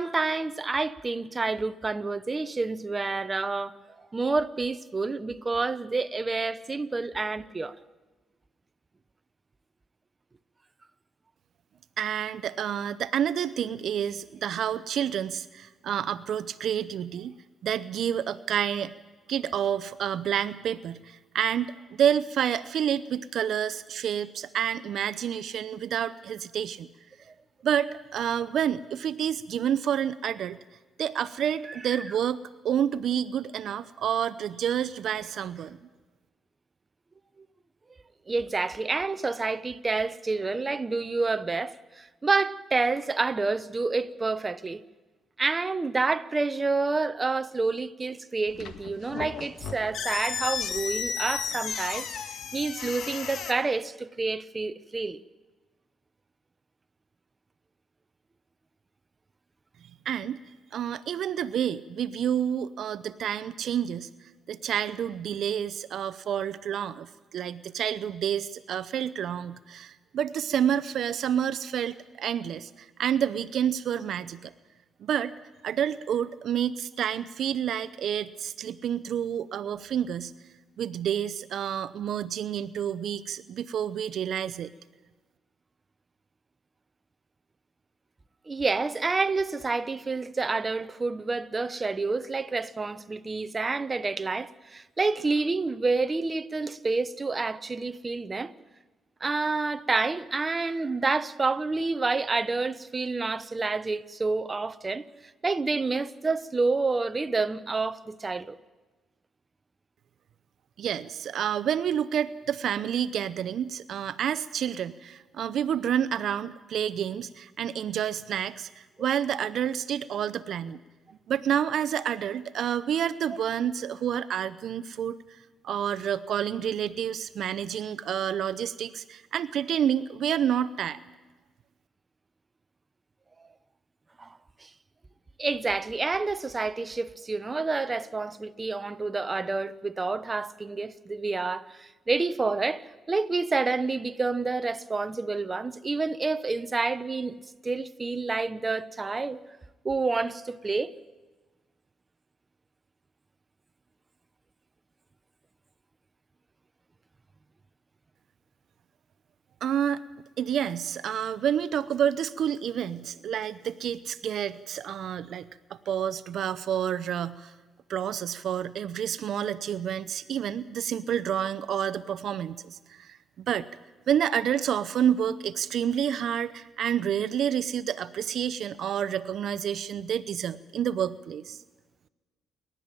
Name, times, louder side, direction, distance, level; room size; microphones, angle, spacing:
voice 1, 0.0-3.7 4.1-7.7 31.9-32.0 38.3-44.8 45.4-52.1 52.5-55.2 88.5-98.5 99.2-105.0 105.4-108.6 134.2-134.7 135.4-147.3 147.6-149.4 149.8-150.9, right 3 dB, 25° right, 0.9 m, -28 dB
voice 2, 12.0-17.3 17.6-18.9 19.3-26.9 27.6-30.6 31.0-35.8 60.0-60.4 60.7-64.1 64.5-74.5 75.0-75.3 75.6-80.3 80.8-84.7 110.8-120.8 121.3-131.0 159.6-160.0 160.4-167.5 167.9-173.7 174.1-181.6, right 9 dB, 70° right, 0.6 m, -29 dB
sound 1, 48.5-53.5, left 6 dB, 65° left, 1.7 m, -34 dB
29.0 x 12.0 x 9.0 m
cardioid pair, 90°, 0 cm